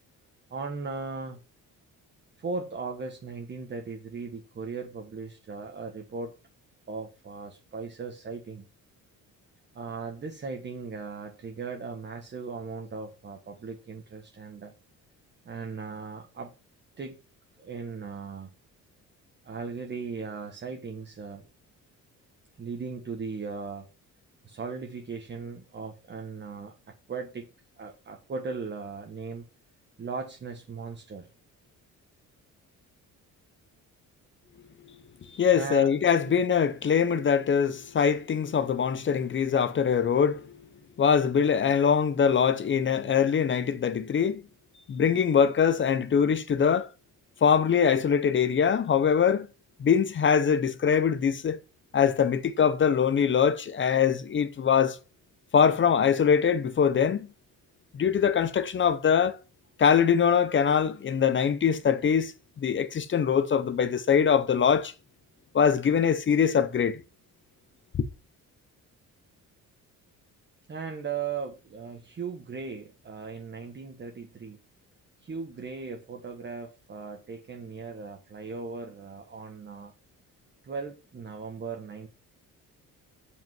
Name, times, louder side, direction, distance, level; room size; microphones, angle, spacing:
voice 1, 0.5-1.4 2.4-6.3 6.9-8.6 9.7-14.7 15.4-16.5 17.0-17.2 17.6-18.5 19.4-21.4 22.6-23.9 24.4-26.7 27.1-27.5 27.8-29.4 30.0-31.3 35.5-35.9 36.2-36.3 70.7-74.6 75.2-79.9 80.6-82.1, right 5 dB, 35° right, 1.4 m, -37 dB
voice 2, 35.3-40.6 41.0-44.4 44.9-46.9 47.4-49.5 49.8-51.6 51.9-55.0 55.5-57.3 57.9-59.4 59.8-64.9 65.5-67.0, left 7 dB, 35° left, 0.7 m, -23 dB
8.0 x 5.2 x 7.5 m
cardioid pair, 135°, 32 cm